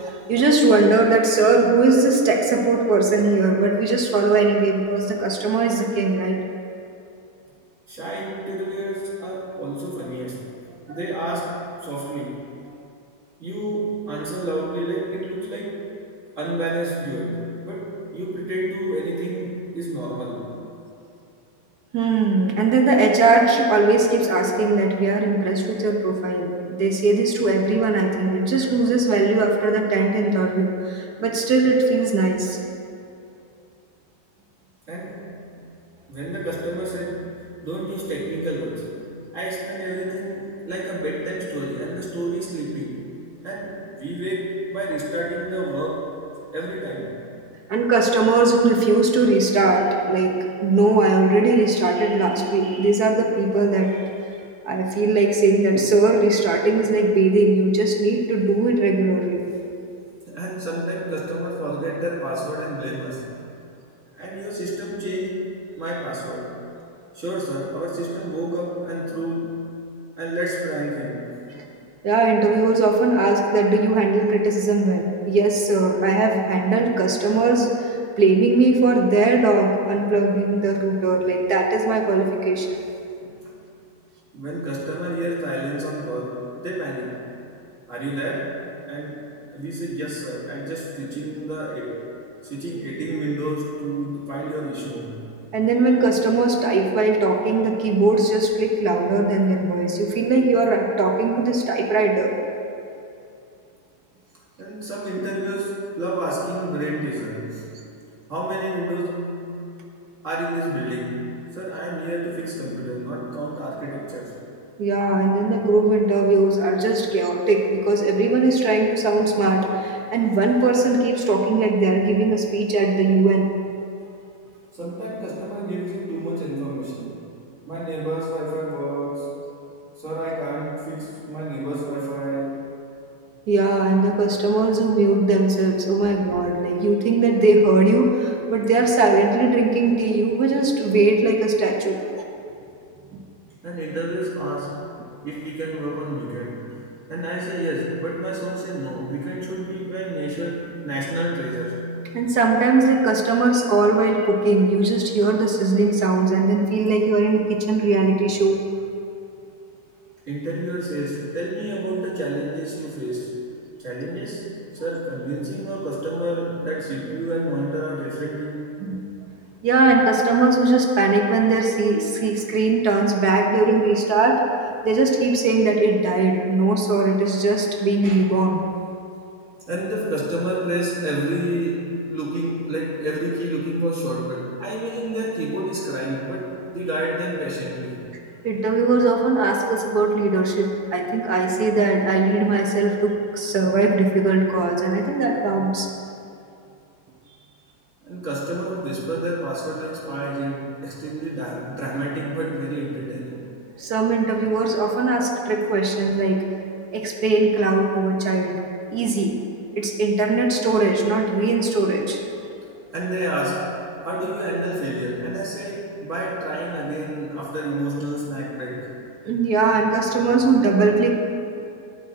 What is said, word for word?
You just wonder that, sir, who is this tech support person here? But we just follow anyway because the customer is the king, right? Shy interviewers are also funniest. They ask softly, you answer loudly, like it looks like unbalanced duet, but you pretend to anything is normal. Hmm. And then the H R always keeps asking that we are impressed with your profile. They say this to everyone, I think. It just loses value after the tenth interview. But still, it feels nice. And when the customer said, don't use technical words, I explain everything like a bedtime story, and the story is sleeping. And we wake by restarting the work every time. And customers who refuse to restart, like, no, I already restarted last week. These are the people that I feel like saying that, sir, restarting is like bathing. You just need to do it regularly. And sometimes customers forget their password and blame us. And your system changed my password. Sure, sir, our system woke up and threw, and let's prank him. Yeah, interviewers often ask that, do you handle criticism well? Yes, sir. I have handled customers blaming me for their dog unplugging the router. Like, that is my qualification. When customer hears silence on call, they panic. Are you there? And we say, yes, sir. I'm just switching the switching eighteen windows to find your issue. And then when customers type while talking, the keyboards just click louder than their voice. You feel like you are talking to this typewriter. And some interviewers love asking brain teaser. How many windows are in this building? Sir, I am here to fix computer, not count architectures. Yeah, and then the group interviews are just chaotic because everyone is trying to sound smart, and one person keeps talking like they are giving a speech at the U N. Sometimes customer gives you too much information. My neighbor's Wi-Fi works. Sir, I can't fix my neighbor's Wi-Fi. Yeah, and the customers who mute themselves, oh my god, like you think that they heard you, but they are silently drinking tea. You will just wait like a statue. And interviewers ask if we can work on weekend. And I say yes, but my son say no. Weekend should be my nation national treasure. And sometimes the customers call while cooking. You just hear the sizzling sounds and then feel like you are in a kitchen reality show. Interviewer says, tell me about the challenges you face. Challenges? Sir, convincing a customer that C P U and monitor are different. Yeah, and customers who just panic when their C- C- screen turns black during restart, they just keep saying that it died. No, sir, it is just being reborn. And the customer press every looking like every key looking for shortcut. I imagine their keyboard is crying, but we guide them patiently. Interviewers often ask us about leadership. I think I say that I lead myself to survive difficult calls, and I think that counts. And customer would whisper their password like spy agent, extremely dra- dramatic but very entertaining. Some interviewers often ask trick questions like, explain cloud to a child. Easy. It's internet storage, not rain storage. And they ask, how do you handle failure? And I say, by trying again after emotional snack break. Yeah, and customers who double click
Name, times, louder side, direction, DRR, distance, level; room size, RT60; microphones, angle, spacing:
voice 1, 0.0-6.4 10.9-11.0 21.9-32.6 47.7-54.0 54.6-59.4 72.0-82.8 95.5-102.3 114.8-123.5 133.5-142.0 152.1-158.6 168.8-169.0 169.6-174.4 174.8-178.6 188.4-195.9 203.8-206.4 206.9-208.6 208.9-209.3 209.7-212.2 219.2-221.1, right 3 dB, 85° right, 1 dB, 1.7 m, -19 dB
voice 2, 7.9-10.5 10.9-12.5 13.4-15.9 16.4-20.6 34.9-35.2 36.1-37.3 37.6-38.9 39.3-43.1 43.4-46.1 46.5-47.2 60.3-63.3 64.1-65.5 65.8-66.6 67.1-69.6 70.2-71.3 83.2-83.5 84.3-87.3 87.9-89.2 89.5-92.0 92.4-95.3 104.6-107.7 108.3-109.4 110.2-114.4 124.7-127.3 127.6-129.3 130.0-132.7 143.6-144.8 145.2-146.8 147.1-151.8 160.3-163.4 163.8-168.7 179.7-188.0 198.0-203.5 212.9-213.7 214.0-218.9, right 1 dB, 55° right, -6 dB, 2.4 m, -28 dB
14.0 x 11.0 x 3.8 m, 2.6 s
omnidirectional pair, 1.6 m